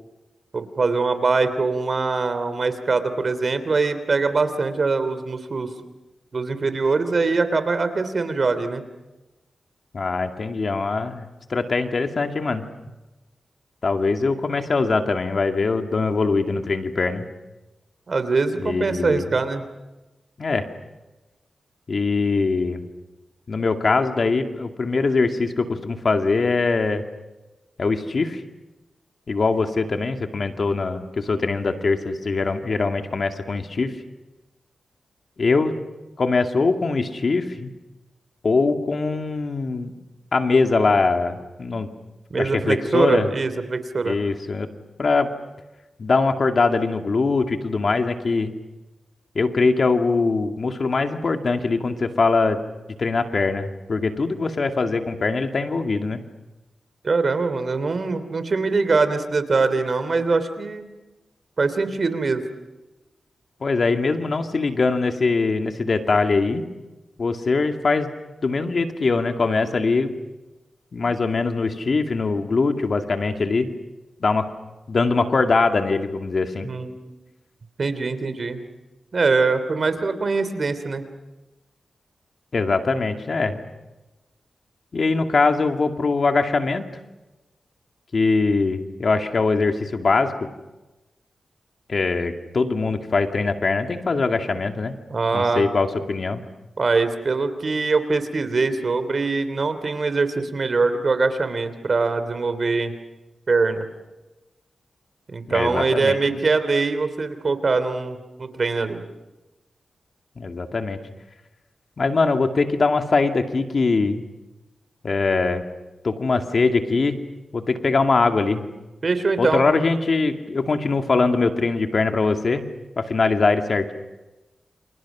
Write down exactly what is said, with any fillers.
vou fazer uma bike ou uma, uma escada, por exemplo, aí pega bastante a- os músculos dos inferiores e aí acaba aquecendo já ali, né? Ah, entendi. É uma estratégia interessante, hein, mano. Talvez eu comece a usar também. Vai ver, eu dou uma evoluída no treino de perna. Às vezes compensa arriscar, E né? é. E no meu caso, daí, o primeiro exercício que eu costumo fazer é, é o stiff. Igual você também, você comentou na- que o seu treino da terça você geral- geralmente começa com stiff. Eu começo ou com o stiff ou com a mesa lá, no- acho que Mesa é flexora? flexora. Isso, a flexora. Isso, para dar uma acordada ali no glúteo e tudo mais, né? Que eu creio que é o músculo mais importante ali quando você fala de treinar perna, porque tudo que você vai fazer com perna ele está envolvido, né? Caramba, mano, eu não, não tinha me ligado nesse detalhe aí não, mas eu acho que faz sentido mesmo. Pois é, e mesmo não se ligando nesse, nesse detalhe aí, você faz do mesmo jeito que eu, né? Começa ali mais ou menos no stiff, no glúteo, basicamente ali, dá uma, dando uma acordada nele, vamos dizer assim. Hum, entendi, entendi. É, foi mais pela coincidência, né? Exatamente, é. E aí, no caso, eu vou pro agachamento, que eu acho que é o exercício básico. Todo mundo que faz treina perna tem que fazer o agachamento, né? Não sei qual a Ah, sua opinião. mas pelo que eu pesquisei sobre, não tem um exercício melhor do que o agachamento para desenvolver perna. É, Então ele é meio exatamente. que a lei você colocar num, no treino ali. Exatamente. Mas, mano, eu vou ter que dar uma saída aqui que tô com uma sede aqui, vou ter que pegar uma água ali. Fechou Outra hora a então. gente, eu continuo falando do meu treino de perna pra você, pra finalizar ele certo.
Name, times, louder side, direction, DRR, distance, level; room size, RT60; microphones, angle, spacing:
voice 1, 0.5-5.7 6.3-8.8 18.1-19.6 42.3-44.2 57.0-60.9 61.6-62.4 76.6-76.9 77.8-78.6 79.1-81.0 95.1-95.7 96.8-102.9 103.5-103.8 105.3-109.0 119.0-119.7, right 4 dB, 55° right, 11 dB, 3.1 m, -22 dB
voice 2, 9.9-11.2 11.5-12.6 13.8-17.2 18.6-19.3 20.4-20.7 21.9-22.9 23.5-27.0 27.8-28.4 29.3-33.9 35.4-35.7 36.2-37.7 38.4-39.9 40.3-41.9 42.3-43.3 44.0-44.7 45.0-45.3 46.0-48.5 49.3-52.6 53.0-56.2 63.6-66.6 67.2-68.1 68.4-70.1 70.9-73.7 74.2-74.5 74.9-76.7 82.5-83.6 84.9-86.8 88.1-90.5 91.9-94.9 95.3-96.4 105.5-106.4 110.4-111.0 112.0-114.2 115.0-115.6 116.0-117.2 117.5-118.6 119.4-122.7 123.0-123.9, left 3 dB, 55° left, 5 dB, 2.3 m, -22 dB
28.5 x 27.5 x 6.2 m, 1.1 s
cardioid pair, 65°, 0 cm